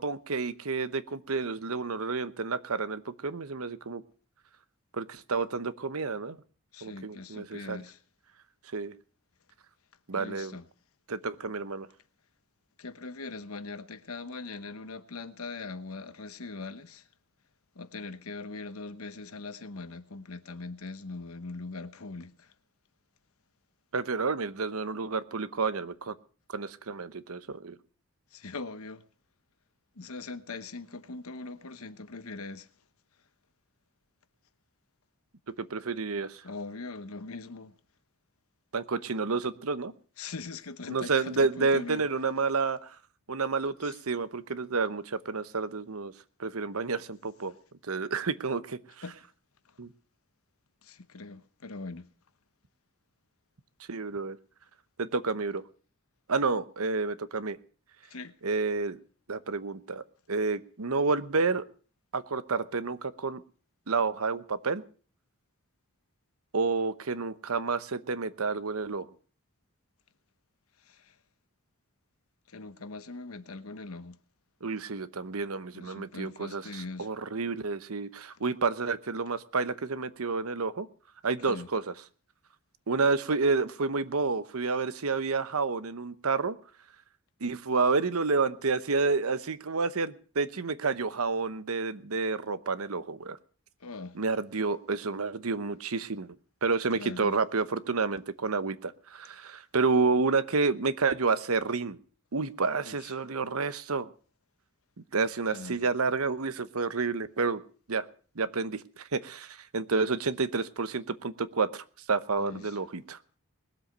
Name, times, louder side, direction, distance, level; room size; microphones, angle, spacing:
voice 1, 0.0-4.0 4.9-6.4 6.8-7.8 8.7-8.9 10.1-10.6 11.1-11.9 23.9-26.1 26.5-27.8 35.6-36.4 38.7-39.9 40.9-42.9 43.3-46.1 46.4-47.5 47.8-48.8 49.8-49.9 53.9-54.4 55.0-55.6 56.3-57.6 58.4-59.0 59.3-61.6 62.1-63.4 63.9-64.8 66.5-69.1 74.6-80.9 81.2-81.9 82.9-86.6 87.4-93.4 94.1-96.3 96.6-102.0 102.3-104.1 105.1-107.6 107.9-108.0 108.3-113.2, right 4 dB, 85° right, 0.9 m, -30 dB
voice 2, 6.7-8.0 10.2-10.6 12.8-17.1 17.7-22.5 28.3-29.0 29.9-32.7 36.4-37.7 40.2-42.1 43.8-44.0 49.0-49.2 50.8-52.1 58.0-58.4 70.8-71.1 72.5-74.2 75.7-77.1 81.5-81.7 93.8-94.2 96.9-97.4 102.8-103.1 105.5-105.9 112.4-112.8, left 3 dB, 85° left, 1.0 m, -41 dB
20.5 x 7.8 x 6.7 m
head